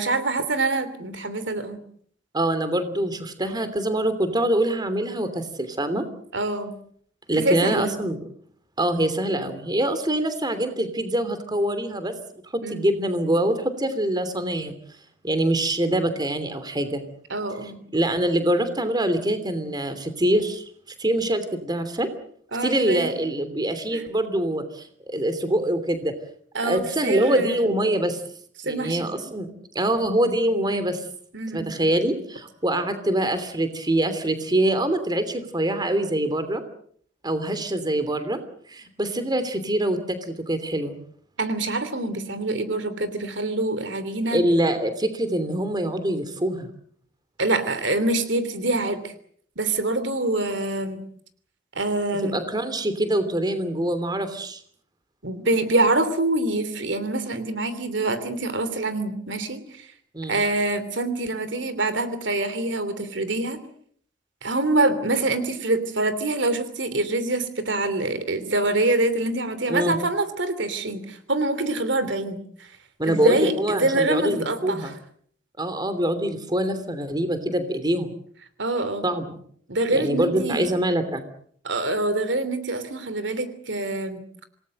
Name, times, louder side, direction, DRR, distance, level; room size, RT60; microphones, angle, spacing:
voice 1, 0.0-1.8 6.3-6.7 7.3-7.9 12.6-12.9 17.3-17.8 22.5-23.1 23.9-24.1 26.5-27.8 28.6-29.1 31.3-31.7 41.4-44.4 47.4-49.1 49.6-51.0 51.7-52.4 55.2-59.9 60.3-63.6 64.4-72.7 73.0-74.9 78.6-79.0 79.7-80.7 81.6-84.2, right 2 dB, 70° right, 12 dB, 3.1 m, -25 dB
voice 2, 2.3-6.0 7.3-8.2 8.8-12.1 12.7-14.7 15.2-17.0 17.9-20.7 21.0-22.1 22.6-26.1 26.6-28.2 28.6-29.5 29.7-31.0 31.5-36.6 37.2-38.4 38.7-41.0 44.3-46.7 52.3-54.6 60.1-60.4 69.7-70.0 73.0-74.9 75.6-78.1 79.0-79.4 79.9-81.2, right 1 dB, 20° right, 10 dB, 3.0 m, -24 dB
27.5 x 19.0 x 7.8 m, 0.62 s
head